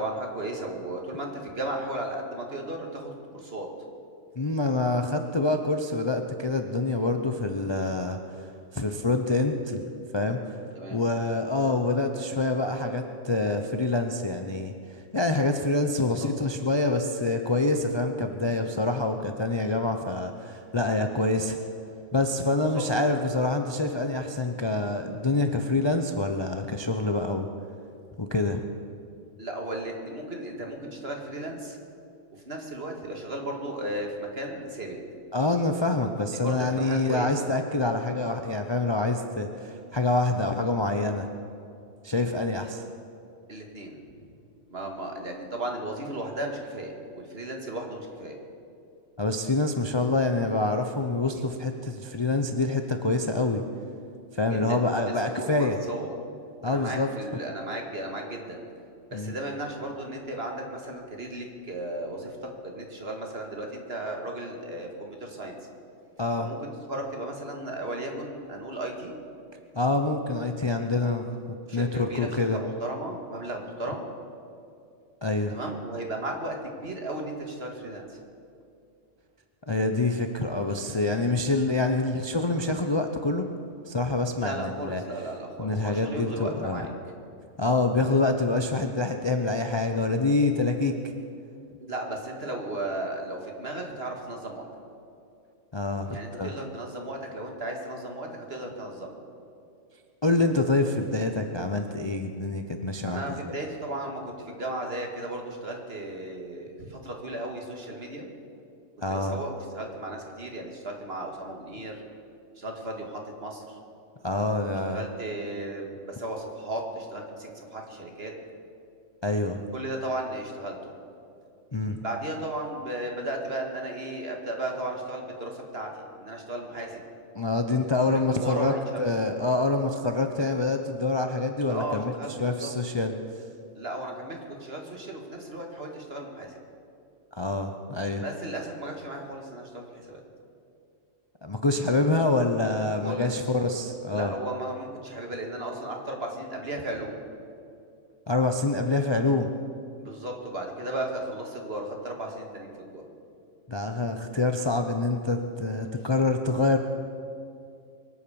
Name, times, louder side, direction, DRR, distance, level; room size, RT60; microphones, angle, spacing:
voice 1, 0.0-3.7 10.8-11.0 16.2-16.3 22.6-23.3 29.4-31.8 32.3-35.0 36.3-37.5 43.5-44.0 44.7-48.4 54.5-56.2 56.6-58.6 59.1-62.4 62.6-65.6 66.4-69.2 71.7-74.1 75.5-78.2 84.4-86.9 91.8-94.6 96.1-99.2 103.0-108.3 109.1-112.0 112.6-113.8 114.9-118.3 119.7-120.9 122.0-127.0 128.1-129.1 131.6-132.7 133.8-136.6 138.2-140.2 143.0-143.3 144.1-147.2 150.0-153.0, right 1 dB, 50° right, 2 dB, 2.1 m, -35 dB
voice 2, 4.4-9.9 10.1-10.6 10.9-21.6 22.1-27.5 28.2-28.6 35.3-41.3 42.0-42.8 49.2-53.6 54.3-55.8 56.6-57.1 59.1-59.3 66.2-66.5 69.7-71.3 71.7-72.6 75.2-75.6 79.7-83.5 83.9-85.0 85.6-86.8 87.6-91.1 95.7-96.5 100.2-103.4 109.0-109.4 114.2-115.0 119.2-119.6 121.7-122.0 127.3-132.1 132.4-133.4 137.3-138.2 141.4-144.3 148.3-149.5 153.7-156.8, left 2 dB, 25° left, 5 dB, 0.6 m, -26 dB
23.0 x 8.7 x 7.0 m, 2.5 s
omnidirectional pair, 1.4 m